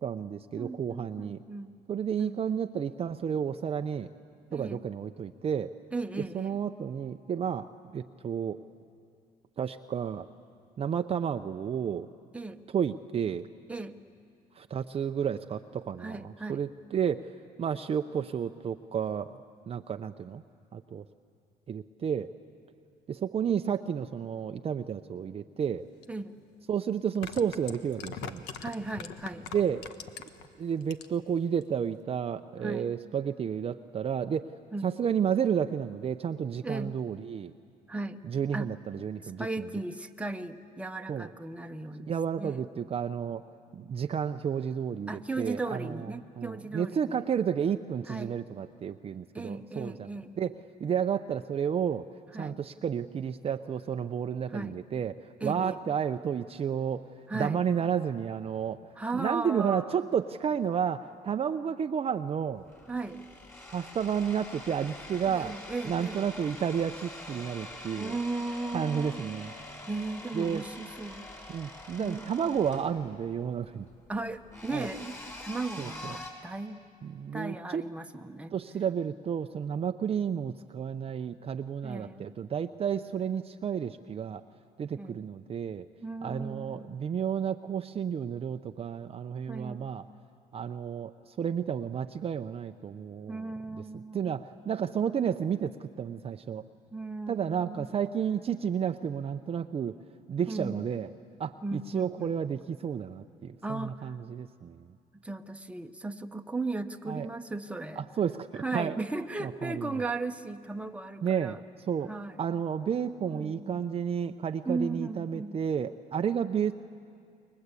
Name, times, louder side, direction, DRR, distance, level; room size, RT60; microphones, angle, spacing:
voice 1, 0.0-1.4 1.9-4.1 4.5-5.7 6.2-8.6 9.6-10.3 10.8-12.1 12.7-13.5 14.5-20.4 20.7-21.0 21.7-22.3 23.1-25.9 26.7-28.4 29.5-29.8 30.6-34.5 34.8-37.5 38.2-39.7 41.1-41.3 42.1-43.4 43.7-46.1 46.4-50.1 50.4-52.1 52.4-57.1 57.3-58.8 59.1-62.6 63.7-65.5 65.8-68.1 68.7-69.5 70.3-70.6 71.5-73.9 74.7-74.9 75.8-76.2 77.0-77.8 78.5-84.4 84.8-85.9 86.2-90.0 90.5-96.6 97.3-99.9 100.3-101.1 101.4-104.9 107.1-107.3 108.0-109.0 109.4-110.0 111.2-111.6 111.9-112.1 112.4-116.7, right 8 dB, 35° right, 7 dB, 0.6 m, -31 dB
voice 2, 0.6-1.7 2.2-2.4 4.5-4.8 5.9-6.7 12.3-12.6 13.7-14.0 16.0-16.7 26.1-26.4 28.6-29.5 32.6-32.9 34.7-34.9 36.6-37.0 37.9-38.2 38.5-38.7 39.2-42.1 42.4-42.6 45.1-47.3 48.1-48.4 49.3-50.4 52.3-52.6 54.5-54.7 55.4-55.8 57.3-57.7 59.0-60.0 62.9-63.2 65.3-66.3 68.0-69.2 69.9-71.3 72.0-72.3 74.1-76.8 77.3-78.5 81.8-82.3 85.0-85.2 86.0-86.9 89.5-89.8 93.3-94.4 96.9-97.9 100.5-100.8 101.6-102.3 103.6-104.1 105.1-108.1 108.5-111.6 112.1-112.4 113.3-113.8 114.6-115.6, right 3 dB, 5° right, 6 dB, 1.0 m, -36 dB
sound 1, 26.0-26.1 27.0-30.5 30.8-31.3 31.6-31.7, left 7 dB, 90° left, 1.3 m, -41 dB
sound 2, 62.6-76.3, left 1 dB, 15° left, 5.0 m, -45 dB
29.0 x 22.5 x 8.3 m, 2.4 s
cardioid pair, 110°, 17 cm